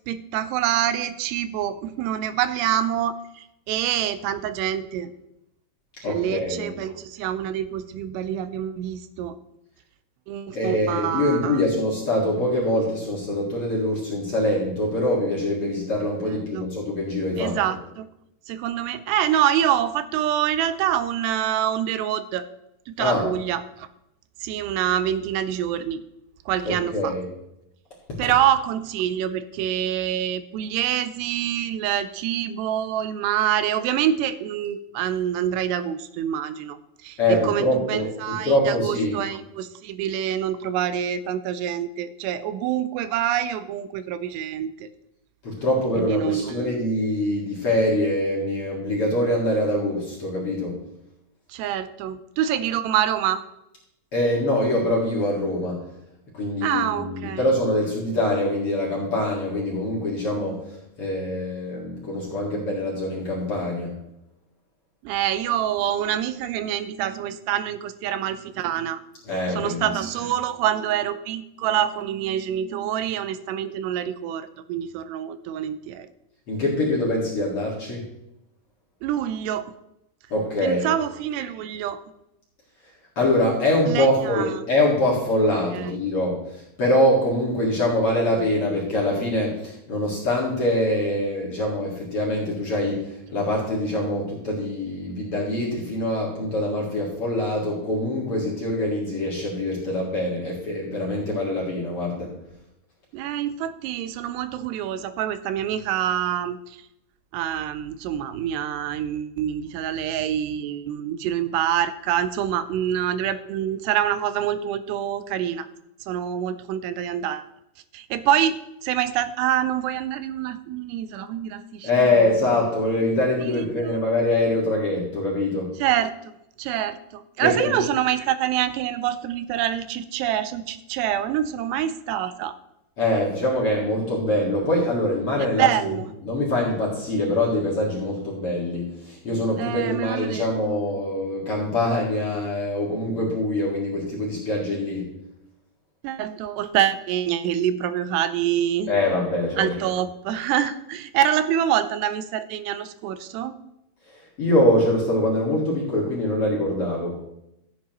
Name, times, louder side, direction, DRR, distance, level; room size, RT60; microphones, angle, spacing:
voice 1, 0.0-5.1 6.0-9.4 10.3-11.6 16.5-16.6 17.4-18.1 18.5-22.5 22.9-23.9 24.4-26.0 26.5-27.1 28.2-44.9 45.9-46.6 51.5-53.4 56.6-57.5 65.0-69.0 69.5-76.1 79.0-79.7 80.6-82.0 83.9-84.6 85.7-85.9 103.1-106.8 107.3-115.7 116.1-117.5 117.9-122.2 123.5-124.0 125.8-126.3 126.6-132.5 135.6-136.1 139.6-140.4 146.0-148.9 149.6-153.6, right 10 dB, 85° right, 13 dB, 2.6 m, -26 dB
voice 2, 6.0-6.7 10.5-17.6 23.0-23.3 26.6-27.3 37.2-39.2 45.4-50.8 54.1-55.9 56.3-64.0 69.3-70.1 76.5-78.0 80.3-80.9 83.2-102.3 121.8-125.7 127.4-127.8 133.0-136.0 136.2-145.1 148.9-149.7 154.1-157.2, left 1 dB, 45° left, -4 dB, 2.1 m, -24 dB
14.5 x 8.6 x 3.0 m, 0.83 s
omnidirectional pair, 4.8 m